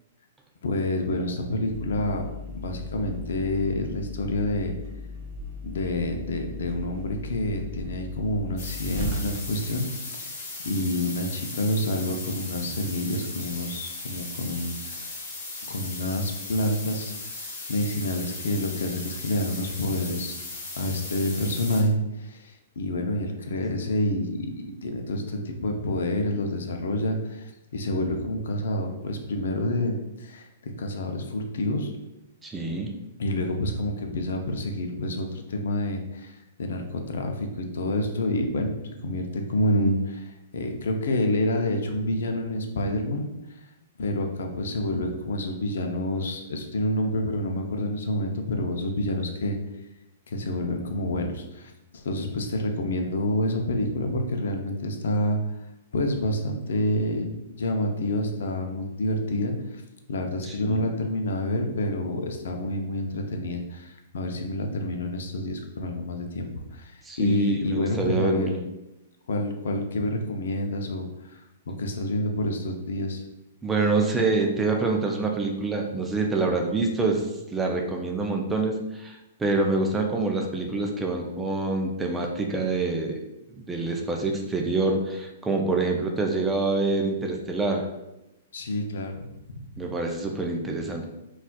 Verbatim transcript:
Pues bueno, esta película básicamente es la historia de, de, de- de un hombre que tiene ahí como un accidente, una cuestión, y una chica lo salva con unas semillas, con unos, como con, con unas plantas medicinales que lo que hacen es que le dan unos poderes a este personaje. Y bueno, y él crece y, y tiene todo este tipo de poderes, los desarrolla y se vuelve como un cazador, pues primero de, de cazadores furtivos, Sí, y luego pues como que empieza a perseguir pues otro tema de, de narcotráfico y todo esto, y bueno, se convierte como en un, eh, creo que él era de hecho un villano en Spider-Man, pero acá pues se vuelve como esos villanos, eso tiene un nombre pero no me acuerdo en ese momento, pero esos villanos que, que se vuelven como buenos. Entonces pues te recomiendo esa película porque realmente está pues bastante llamativa, está muy divertida. La verdad es que yo no la he sí. terminado de ver, pero está muy muy entretenida. A ver si me la termino en estos días con algo más de tiempo. Sí, Y, y me bueno, gustaría pero a ver, vérmela. ¿cuál, cuál, qué me recomiendas o, o qué estás viendo por estos días? Bueno, no sé, te iba a preguntar sobre una película, no sé si te la habrás visto, es, la recomiendo montones, pero me gustan como las películas que van con temática de, del espacio exterior, como por ejemplo te has llegado a ver Interestelar, Sí, claro. me parece súper interesante.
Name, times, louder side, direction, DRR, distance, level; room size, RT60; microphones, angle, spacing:
voice 1, 0.6-2.2 2.5-4.7 5.6-9.8 10.1-10.4 10.6-15.2 15.7-17.1 17.7-20.4 20.8-31.9 33.2-38.7 39.0-43.3 44.0-49.6 50.3-55.4 55.9-57.3 57.6-59.5 60.1-68.5 69.3-73.2 88.5-89.2 89.7-89.9, left 1 dB, 80° left, 4 dB, 0.5 m, -28 dB
sound 1, 1.7-9.7, left 2 dB, 35° right, 0.8 m, -37 dB
sound 2, 8.6-21.8, left 3 dB, 40° left, 1.1 m, -37 dB
voice 2, 32.4-32.9 60.4-60.9 67.0-68.6 73.6-83.2 83.5-87.9 89.8-91.0, right 3 dB, 10° right, 1 dB, 0.3 m, -26 dB
4.0 x 2.3 x 2.2 m, 0.93 s
hypercardioid pair, 155°, 0 cm